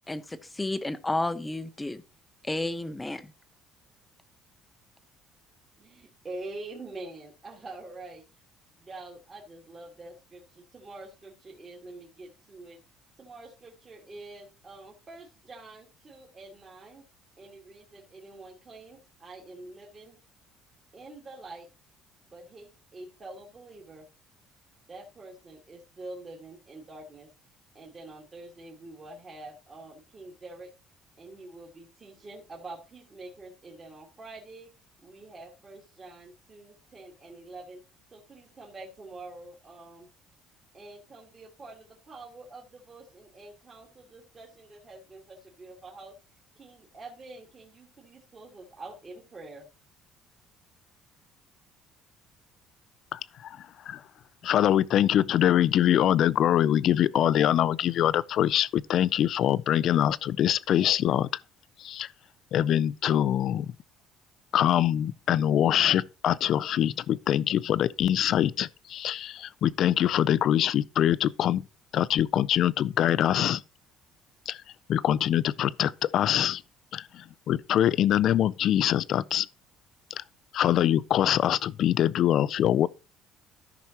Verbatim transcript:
and succeed in all you do. Amen. Amen. All right. Y'all, I just love that scripture. Tomorrow's scripture is, let me get to it. Tomorrow's scripture is um, First John two and nine. And it reads, if anyone claims, I am living in the light, but hates a fellow believer, that person is still living in darkness. And then on Thursday, we will have um, King Derek, and he will be teaching about peacemakers. And then on Friday, we have First John two, ten, and eleven. So please come back tomorrow um, and come be a part of the power of devotion and council discussion. This has been such a beautiful house. King Eben, can you please close us out in prayer? Father, we thank you today. We give you all the glory. We give you all the honor. We give you all the praise. We thank you for bringing us to this space, Lord, even to come and worship at your feet. We thank you for the insight. We thank you for the grace. We pray to con- that you continue to guide us. We continue to protect us. We pray in the name of Jesus that, Father, you cause us to be the doer of your word.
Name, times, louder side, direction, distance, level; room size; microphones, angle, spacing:
voice 1, 0.1-2.0 2.4-3.3, left 2 dB, 10° left, 0.6 m, -31 dB
voice 2, 5.8-8.4 8.8-12.8 13.2-17.1 17.4-20.2 20.9-21.7 22.3-24.1 24.9-27.3 27.7-30.7 31.2-34.7 35.0-37.8 38.1-40.1 40.7-46.2 46.5-49.7, right 2 dB, 25° right, 1.6 m, -46 dB
voice 3, 53.1-54.0 54.4-61.3 61.8-62.1 62.5-63.7 64.5-71.6 71.9-73.6 74.5-74.6 74.9-76.6 76.9-79.5 80.2-80.3 80.5-82.9, left 11 dB, 50° left, 0.3 m, -24 dB
14.0 x 5.9 x 2.9 m
cardioid pair, 145°, 0 cm